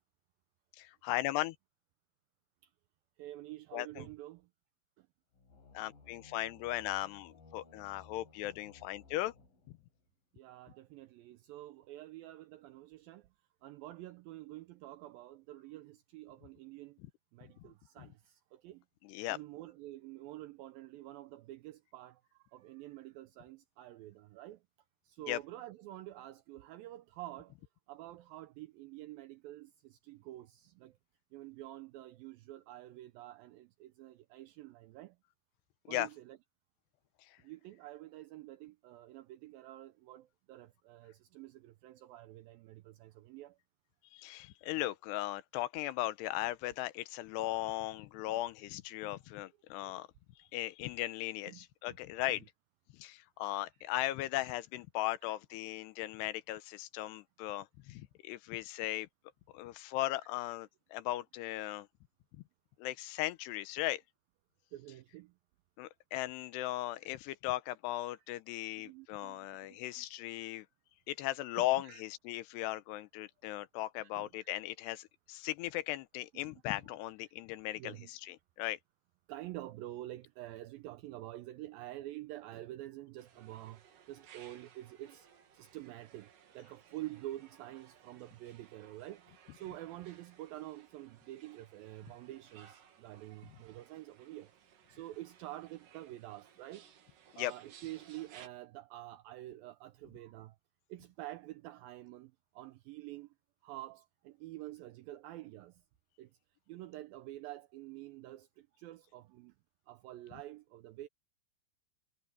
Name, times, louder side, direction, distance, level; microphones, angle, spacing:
voice 1, 0.7-1.6 3.7-4.1 5.7-9.3 17.6-17.7 18.0-18.1 19.0-19.4 25.3-25.4 35.9-36.1 37.3-37.4 44.1-50.1 50.4-52.5 52.9-59.1 59.5-61.9 62.8-64.0 65.8-70.7 71.1-78.8 97.3-97.5, left 16 dB, 80° left, 2.9 m, -37 dB
voice 2, 3.2-4.5 10.3-13.3 13.6-17.0 17.3-18.8 19.3-24.6 25.1-27.5 27.9-31.0 31.3-35.2 35.9-36.4 37.4-43.6 49.8-49.9 51.5-52.0 52.3-52.4 55.2-55.3 64.7-65.3 68.8-69.4 69.7-70.0 71.6-72.0 74.0-74.5 76.5-76.6 77.8-78.1 79.3-83.8 84.1-85.3 85.5-86.3 86.5-94.5 94.9-96.8 97.4-100.6 100.9-103.3 103.6-105.7 106.2-106.3 106.7-109.5 109.9-111.1, right 16 dB, 85° right, 2.1 m, -48 dB
sound 1, 5.3-10.1, left 4 dB, 55° left, 7.5 m, -59 dB
sound 2, 83.2-98.5, right 8 dB, 60° right, 3.4 m, -60 dB
omnidirectional pair, 4.8 m